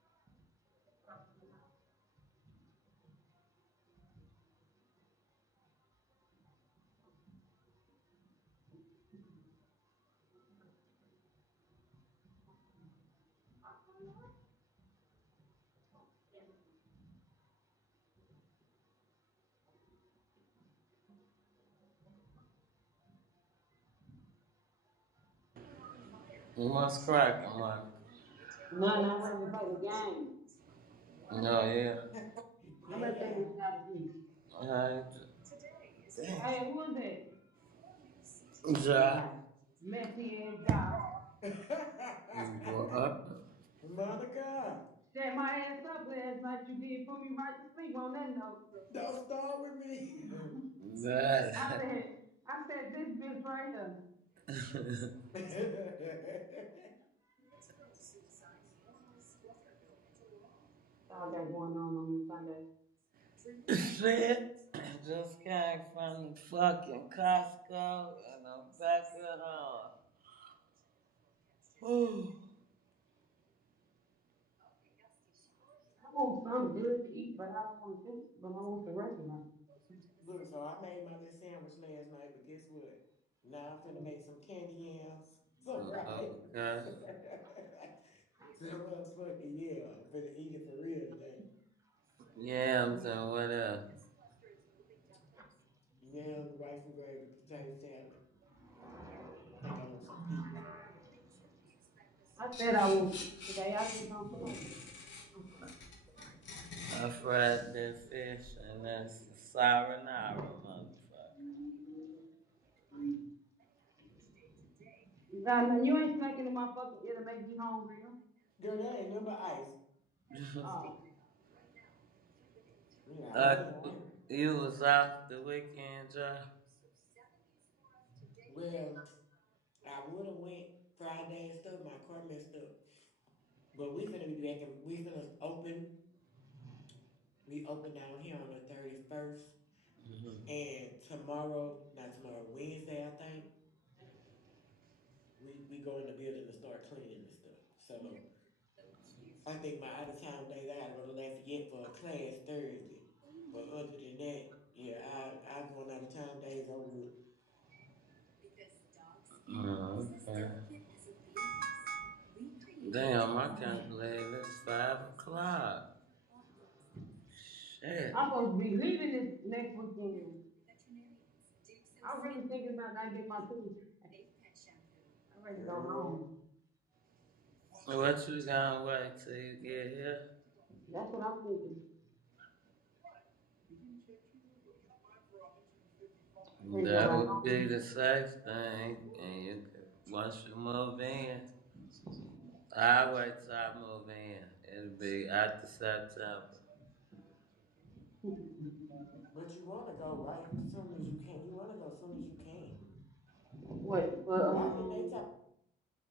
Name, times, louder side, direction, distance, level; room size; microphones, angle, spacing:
voice 1, 1.1-1.6 8.7-8.8 9.1-9.4 12.8-12.9 13.6-14.3 16.3-16.5 25.6-25.7 26.1-26.2 28.3-30.3 32.7-34.0 36.3-37.4 39.8-40.9 45.1-48.6 50.2-50.6 51.5-52.1 52.5-54.0 57.5-57.6 61.1-62.6 69.5-69.7 76.0-79.4 79.9-80.0 83.9-84.1 85.6-85.7 88.4-88.5 92.9-93.0 95.4-95.5 96.1-96.4 97.6-97.7 98.6-99.8 100.1-101.5 102.4-104.9 105.3-105.7 106.3-106.4 110.3-110.9 111.3-112.3 112.9-113.3 114.2-114.3 115.3-118.1 120.6-121.0 128.2-128.3 136.5-136.8 140.4-140.5 144.0-144.3 149.2-149.3 163.5-163.8 166.5-166.7 166.9-167.0 168.1-170.4 172.0-173.7 175.3-176.2 180.9-181.8 186.6-187.7 191.7-192.5 198.2-199.0 200.0-200.2 200.5-201.1 202.1-202.2 202.5-202.8 203.6-205.1, right 1 dB, 15° right, 0.7 m, -39 dB
voice 2, 25.6-29.5 29.9-30.0 30.7-32.1 34.5-35.3 35.6-36.4 37.8-38.1 38.4-39.2 40.6-41.2 42.4-43.4 48.7-48.8 50.8-51.8 54.5-55.2 58.4-58.6 58.9-59.0 59.4-59.7 60.2-60.4 63.4-64.4 64.7-69.9 70.2-70.6 71.8-72.3 75.7-75.8 85.8-86.2 86.5-86.9 88.4-88.5 92.4-93.8 94.4-94.5 106.2-110.8 111.1-111.3 114.9-115.0 120.3-120.7 123.3-123.6 124.3-126.5 127.2-127.3 128.4-128.5 140.0-140.4 149.2-149.3 153.2-153.7 157.7-157.9 158.6-158.7 159.0-165.8 166.3-166.4 167.3-168.1 170.1-170.2 170.9-171.0 171.7-171.8 177.7-180.2 182.4-182.5 183.0-183.2 183.7-184.2 185.0-185.5 186.4-191.4 192.7-196.4 198.9-199.0, right 7 dB, 50° right, 0.4 m, -36 dB
voice 3, 32.9-33.6 38.9-39.3 41.4-43.0 43.8-44.8 48.9-50.6 55.3-56.9 80.2-83.0 83.4-85.2 85.6-86.5 87.0-88.2 88.6-91.4 96.0-98.2 99.6-100.5 112.9-113.2 118.6-119.7 123.1-124.1 128.5-129.1 129.8-130.6 131.0-133.1 133.7-135.9 137.5-139.5 139.8-139.9 140.5-143.4 145.4-148.2 149.4-153.0 153.5-154.5 154.7-157.1 175.5-176.2 199.3-202.7 204.5-205.2, left 2 dB, 30° left, 0.8 m, -45 dB
sound 1, 102.5-108.7, left 4 dB, 70° left, 0.8 m, -48 dB
2.9 x 2.7 x 3.5 m
cardioid pair, 90°, 20 cm